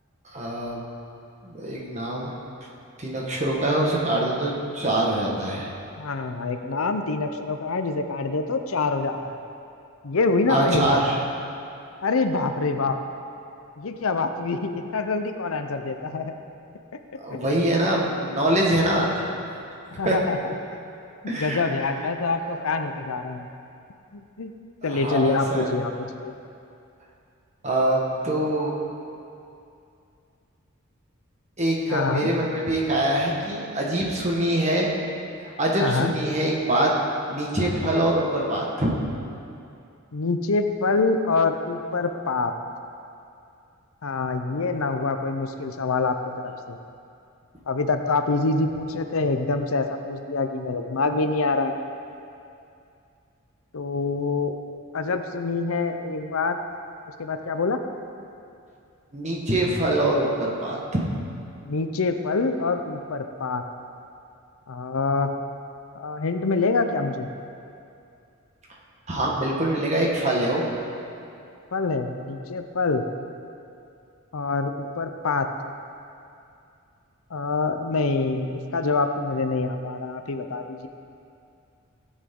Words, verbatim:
अ, एक नाम तीन अक्षरों का है और उसे काट दो तो चार हो जाता है। हाँ, एक नाम तीन अक्षरों का है जिसे काट दे तो चार हो जाता है। ये हुई ना पहेली। आचार। अरे बाप रे बाप, ये क्या बात हुई? इतना जल्दी कौन आंसर देता है? वही है ना, नॉलेज है ना। गजब यार, मैं तो आपको फैन होते जा रहा हूँ। चलिए हाँ चलिए, आप बस पूछिए आप पूछिए। आ, तो एक हाँ हाँ। मेरे मन में भी एक आया है कि अजीब सुनी है, अजब हाँ हाँ। सुनी है एक बात, नीचे फल और ऊपर बात। नीचे फल और ऊपर पाप। हाँ, ये ना हुआ कोई मुश्किल सवाल आपकी तरफ से। अभी तक तो आप इजी इजी पूछ रहे थे, एकदम से ऐसा पूछ दिया कि मेरे दिमाग भी नहीं आ रहा। तो अजब सुनी है एक बात, उसके बाद क्या बोला? नीचे फल और ऊपर बात। नीचे फल और ऊपर पात। आ, आ, हिंट मिलेगा क्या मुझे? हाँ बिल्कुल मिलेगा, एक फल है वो। फल है, नीचे फल और ऊपर पात। आ, नहीं, इसका जवाब तो मुझे नहीं आ पा रहा, आप ही बता दीजिए।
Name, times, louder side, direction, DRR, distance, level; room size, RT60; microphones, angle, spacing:
voice 1, 0.3-0.8 1.4-2.3 3.0-5.7 10.5-11.2 17.2-19.3 19.9-20.2 21.3-21.6 24.9-25.7 27.6-28.7 31.6-34.9 35.4-36.9 37.3-38.9 59.1-61.1 69.1-70.6, right 1 dB, 30° right, -2 dB, 1.5 m, -24 dB
voice 2, 6.0-9.4 10.0-10.9 12.0-12.9 13.8-16.3 17.3-17.4 20.0-20.4 21.4-23.5 24.1-24.5 24.8-26.3 31.9-32.3 35.8-36.1 40.1-42.5 44.0-46.1 46.4-46.8 47.7-51.7 53.7-54.6 54.9-56.6 57.2-57.8 61.6-63.6 64.7-65.3 66.0-67.3 71.7-73.0 74.3-75.5 77.3-80.9, left 3 dB, 75° left, 7 dB, 0.6 m, -25 dB
15.5 x 8.2 x 3.8 m, 2.6 s
head